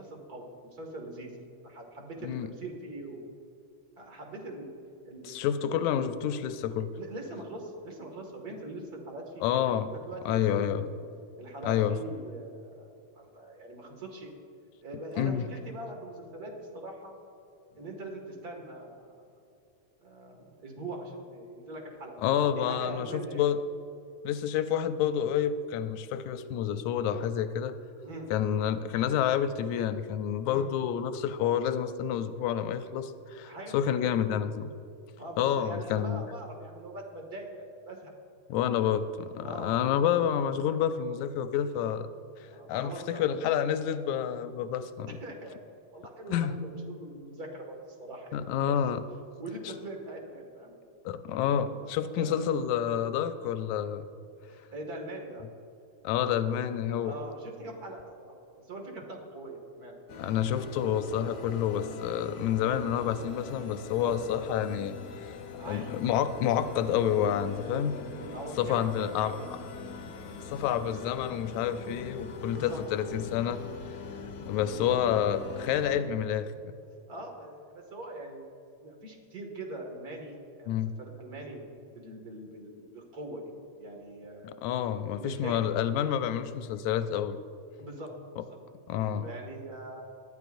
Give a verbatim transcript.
مسلسل او مسلسل لذيذ، ح- حبيت امم التمثيل فيه، وحبيت ال... ال... شفته كله؟ انا ما شفتوش لسه كله. ل- لسه ما خلص لسه ما خلص، هو بينزل لسه الحلقات فيه كتير لغايه اه، دلوقتي ايوه لسه ايوه الحلقات ايوه. فيه آه، ما- يعني ما خلصتش. آه، انا امم مشكلتي بقى في المسلسلات دي الصراحه، ان انت لازم تستنى آه، اسبوع عشان ينزل لك الحلقه. اه، دي ما حاجه انا شفت مقرفه يعني. برضه، لسه شايف واحد برضه قريب، كان مش فاكر اسمه ذا سود او حاجه زي كده. مم. كان كان نازل على ابل تي في يعني، كان مم. برضه نفس الحوار، لازم استنى اسبوع لما يخلص. حاجه بس هو كان مقرفه جامد يعني. اه بس اه يعني انا بقى كان. بعرف يعني اللي هو بت- بتضايق يعني بزهق. وانا برضه اه انا بقى مشغول بقى في المذاكره وكده، ف انا اه بفتكر ف الحلقه نزلت ب... ب- بسمع. والله حلو الواحد يبقى مشغول بالمذاكره برضه الصراحه يعني، بس اه ودي التسليه بتاعتنا يعني فاهم. اه شفت مسلسل دارك ولا؟ ايه ده الماني ده؟ اه، الالماني هو. اه شفت كام حلقه الصراحه، بس هو الفكره بتاعته قويه بامانه. انا شفته الصراحه كله، بس آه، من زمان، من اربع سنين مثلا، بس هو الصراحه يعني عايش. معق- معقد قوي هو، يعني انت فاهم. هو السفر عند جامد اه. ع- السفر عبر الزمن ومش عارف ايه، وكل صح. تلاتة وتلاتين سنه. بس هو خيال علمي من الاخر. اه ب- بس هو يعني ما فيش كتير كده الماني، آه، مم. مسلسلات الماني بال بال بال بالقوه دي يعني آه، اه، ما فيش، ما يعني الالمان ما بيعملوش مسلسلات قوي. بالظبط بالظبط. اه. يعني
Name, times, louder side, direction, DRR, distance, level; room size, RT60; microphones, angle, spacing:
voice 1, 0.0-3.3 4.0-4.7 5.0-5.4 7.0-10.9 11.4-14.3 14.8-17.2 17.7-19.3 20.0-22.2 22.4-23.4 28.0-28.3 30.5-30.7 33.4-34.1 35.2-38.1 39.4-40.4 42.5-43.3 45.2-45.6 45.9-48.4 48.7-48.8 49.4-50.7 51.7-52.5 54.5-55.4 57.0-60.0 65.6-65.9 68.3-69.5 72.5-72.8 74.7-75.0 77.1-78.5 78.8-81.6 81.9-83.5 83.8-84.5 85.0-85.7 87.8-88.6 89.2-90.0, right 1 dB, 35° right, 1 dB, 2.1 m, -42 dB
voice 2, 5.3-6.9 9.4-9.9 10.3-10.9 11.6-12.0 15.2-15.5 22.2-23.6 24.2-27.7 28.3-34.7 35.4-36.2 38.5-42.1 42.4-45.2 46.3-46.5 48.3-49.1 51.1-54.1 56.0-57.2 60.2-65.0 65.7-68.0 68.6-69.4 70.5-73.6 74.5-76.8 80.7-80.9 84.4-87.4 88.4-88.5 88.9-89.3, left 9 dB, 80° left, 10 dB, 2.0 m, -29 dB
sound 1, 60.1-76.0, left 4 dB, 65° left, 1.9 m, -42 dB
20.0 x 13.5 x 2.6 m, 2.6 s
omnidirectional pair, 3.3 m